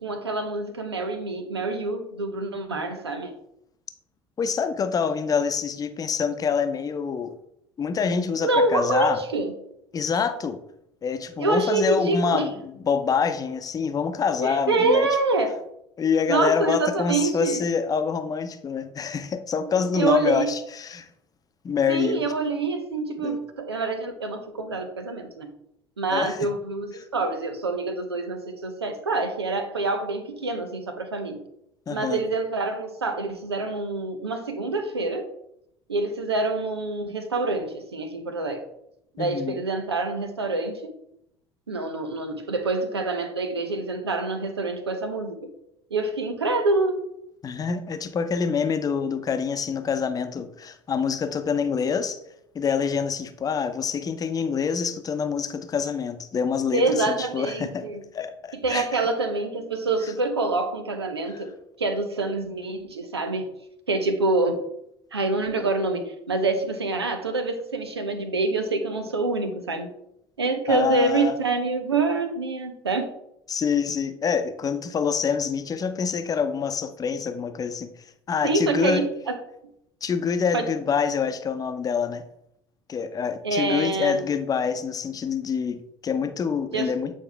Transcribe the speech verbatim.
com aquela música Marry Me, Marry You, do Bruno Mars, sabe? Pois sabe que eu tava ouvindo ela esses dias pensando que ela é meio... Muita gente usa não, pra casar. Romântica. Exato. É, tipo, eu vamos fazer ridículo. alguma bobagem assim, vamos casar. É. Né? Tipo, e a galera Nossa, bota exatamente. como se fosse algo romântico, né? Só por causa do eu nome, olhei. eu acho. Mary Sim, eu olhei assim, tipo... Na verdade, eu não fui comprada no casamento, né? Mas eu vi os stories, eu sou amiga dos dois nas redes sociais. Claro, que era, foi algo bem pequeno, assim, só pra família. Mas uhum. eles entraram no eles fizeram num, numa segunda-feira e eles fizeram num restaurante, assim, aqui em Porto Alegre. Daí, uhum. tipo, eles entraram no restaurante, no, no, no, tipo, depois do casamento da igreja, eles entraram no restaurante com essa música. E eu fiquei incrédula. É tipo aquele meme do, do carinha, assim, no casamento, a música tocando em inglês, e daí a legenda, assim, tipo, ah, você que entende inglês escutando a música do casamento. Daí umas letras, Exatamente. assim, tipo... E tem aquela também que as pessoas super colocam em casamento, que é do Sam Smith, sabe? Que é tipo... Ai, não lembro agora o nome. Mas é tipo assim, ah, toda vez que você me chama de baby, eu sei que eu não sou o único, sabe? And cause ah. every time you hurt me, sabe? Sim, sim. É, quando tu falou Sam Smith, eu já pensei que era alguma sofrência, alguma coisa assim. Ah, sim, Too Good, aí... Too Good at Pode... Goodbyes, eu acho que é o nome dela, né? Que é, uh, Too é... Good at Goodbyes, no sentido de que é muito... Ele é muito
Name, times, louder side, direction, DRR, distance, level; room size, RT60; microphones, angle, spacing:
voice 1, 0.0-3.3 8.4-9.5 11.4-12.5 14.4-15.6 16.3-17.6 19.6-20.5 21.9-25.5 26.0-31.4 31.9-35.3 35.9-38.6 39.1-40.9 41.7-45.4 45.9-47.0 56.7-58.0 58.5-61.5 61.8-63.5 63.9-64.6 65.1-69.9 70.4-73.1 78.4-79.4 80.5-80.7 83.4-84.3 86.7-86.9, right 3 dB, 80° right, 6 dB, 0.8 m, -26 dB
voice 2, 4.4-7.3 7.8-9.2 9.9-10.6 11.0-12.5 12.8-15.1 16.0-21.1 21.6-22.3 23.2-23.4 26.1-26.5 27.0-27.1 31.9-32.2 39.2-39.6 47.4-52.2 52.5-57.8 58.1-59.0 61.3-61.4 70.7-71.3 73.5-77.9 78.3-79.1 80.0-82.2 82.9-87.2, left 6 dB, 30° left, 9 dB, 0.8 m, -26 dB
8.8 x 4.7 x 3.5 m, 0.78 s
figure-of-eight pair, 65°, 13 cm